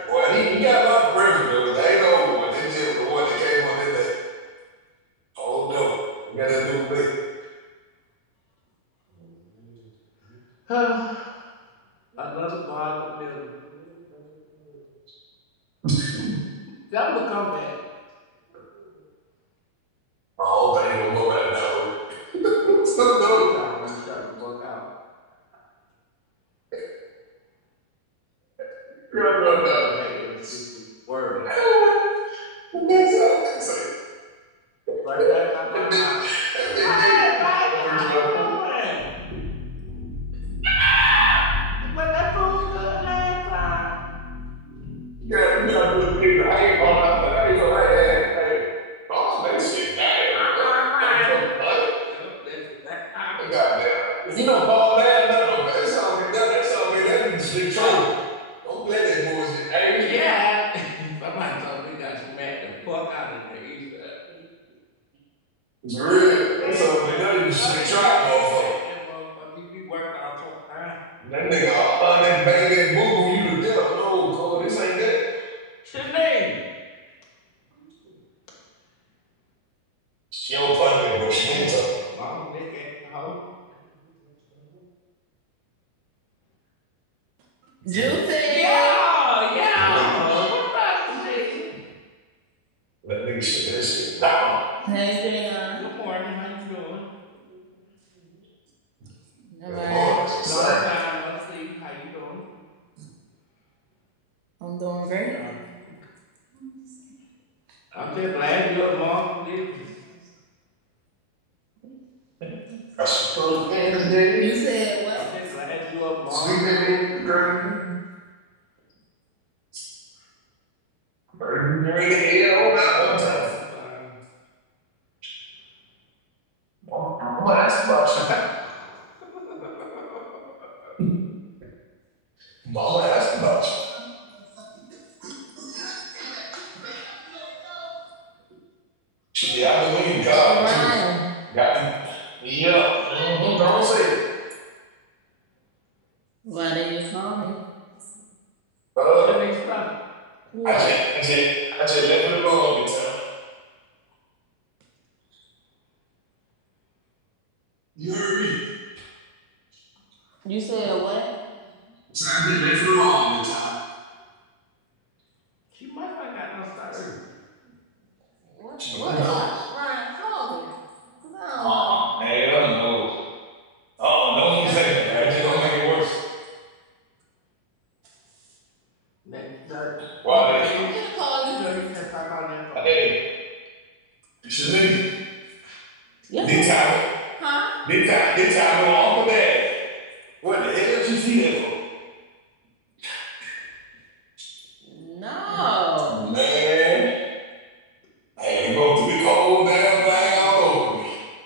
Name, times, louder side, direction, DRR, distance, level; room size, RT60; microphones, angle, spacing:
voice 1, 0.1-4.0 5.3-5.9 6.3-7.1 13.8-13.9 14.7-14.8 16.0-16.4 18.7-18.8 20.4-21.9 22.6-23.5 29.1-29.9 30.4-30.6 31.4-32.4 32.7-33.8 35.2-35.4 35.7-37.2 37.8-38.5 40.6-41.4 45.2-48.6 49.1-50.7 51.0-51.9 53.4-58.1 58.6-60.1 64.3-64.4 65.8-68.7 71.2-75.2 80.3-81.9 87.9-88.1 89.8-90.5 93.0-94.6 99.7-101.0 113.0-114.7 116.3-117.9 119.7-119.8 121.4-123.4 126.9-128.2 132.7-133.7 139.3-140.9 141.5-144.2 149.0-149.4 150.6-151.4 151.8-153.2 158.0-158.5 162.1-163.7 168.8-169.4 171.6-173.1 174.0-176.2 180.2-180.7 182.8-183.2 184.4-185.1 185.6-185.8 186.4-187.0 187.9-189.8 190.4-191.7 193.0-193.5 195.5-195.6 196.1-197.1 198.4-201.2, right 2 dB, 60° right, -10 dB, 2.6 m, -20 dB
voice 2, 10.7-11.5 12.2-13.5 16.9-17.7 23.3-24.8 29.4-30.6 31.1-31.4 35.0-36.2 36.8-39.1 41.8-43.9 50.3-51.4 52.1-53.5 57.8-58.0 60.0-64.2 66.0-66.2 66.6-67.3 67.6-70.9 75.8-76.5 81.4-81.7 82.1-83.4 88.5-91.6 95.8-97.0 100.4-102.4 105.3-105.5 105.9-106.0 107.9-109.8 115.1-117.6 122.5-124.1 128.6-129.0 129.3-130.2 130.8-131.0 149.3-149.9 165.7-167.1 179.3-179.9 180.3-181.0 181.4-182.9, left 3 dB, 70° left, -5 dB, 3.1 m, -26 dB
sound 1, 39.0-48.1, left 3 dB, 20° right, 2.1 m, -31 dB
voice 3, 87.9-89.0 90.0-90.1 91.1-91.6 94.8-95.8 99.5-100.2 100.5-100.6 103.0-103.1 104.6-105.4 106.5-107.2 107.9-108.0 111.8-111.9 112.7-112.8 113.9-114.1 114.4-115.3 133.9-134.1 134.3-137.9 139.4-141.2 143.1-143.9 146.4-147.6 150.5-151.0 160.5-161.3 168.6-170.8 171.2-171.9 174.6-175.7 180.7-181.6 186.3-187.1 187.4-187.7 194.9-196.3 199.8-200.5, right 3 dB, 90° right, -1 dB, 2.9 m, -27 dB
7.4 x 3.7 x 5.8 m, 1.4 s
omnidirectional pair, 4.1 m